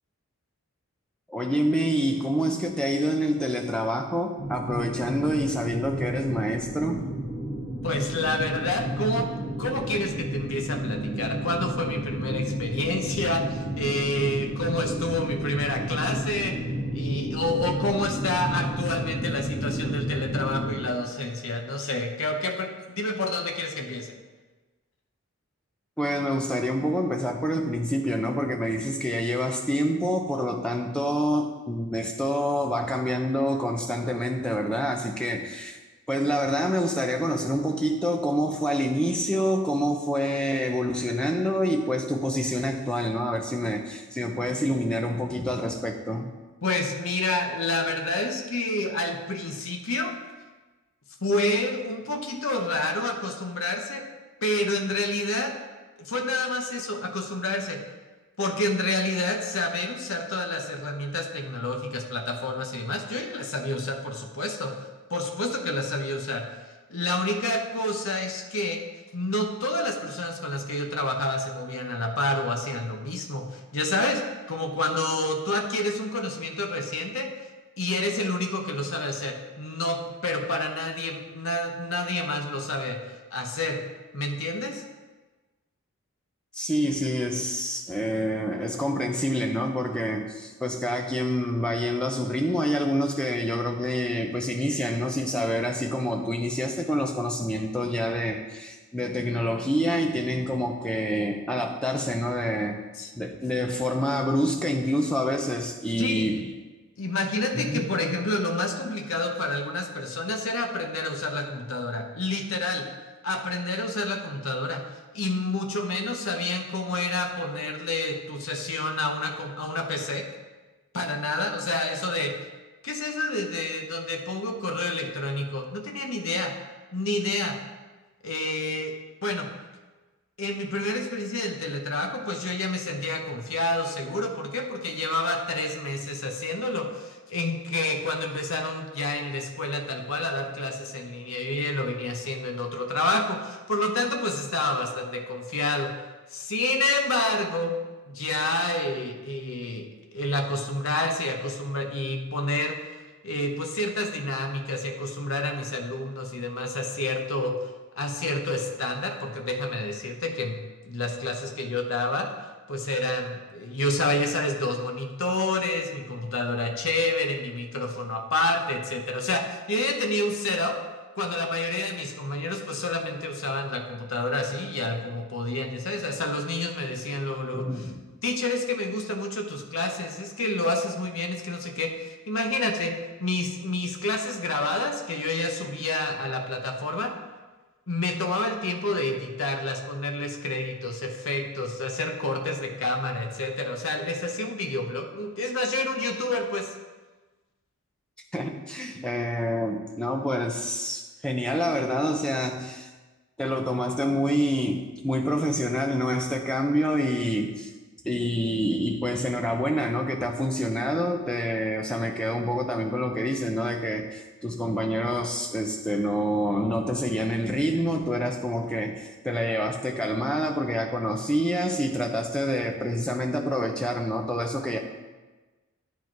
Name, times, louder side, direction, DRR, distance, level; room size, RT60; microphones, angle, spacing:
voice 1, 1.3-7.1 26.0-35.8 36.1-46.3 86.5-102.8 103.2-106.5 107.5-107.9 177.5-178.0 198.3-202.9 203.4-207.7 208.0-224.8, equal, 5° left, 2 dB, 0.6 m, -27 dB
sound 1, 4.4-20.8, right 1 dB, 25° left, 2.4 m, -31 dB
voice 2, 7.8-9.3 9.6-16.6 16.9-24.1 46.6-50.1 51.2-54.0 54.4-55.6 56.0-57.8 58.4-64.8 65.1-66.5 66.9-68.8 69.1-74.2 74.5-77.3 77.8-83.0 83.3-83.8 84.1-84.8 103.0-103.1 106.0-106.3 107.0-112.9 113.2-114.8 115.1-120.2 120.9-122.3 122.8-126.5 126.9-127.6 128.2-128.9 129.2-129.5 130.4-145.9 146.3-147.8 148.1-149.9 150.1-152.9 153.2-157.6 158.0-160.6 160.8-162.3 162.7-170.8 171.1-177.9 178.2-187.1 187.9-196.7, left 2 dB, 65° left, 5 dB, 0.8 m, -28 dB
9.3 x 5.0 x 4.6 m, 1.2 s
head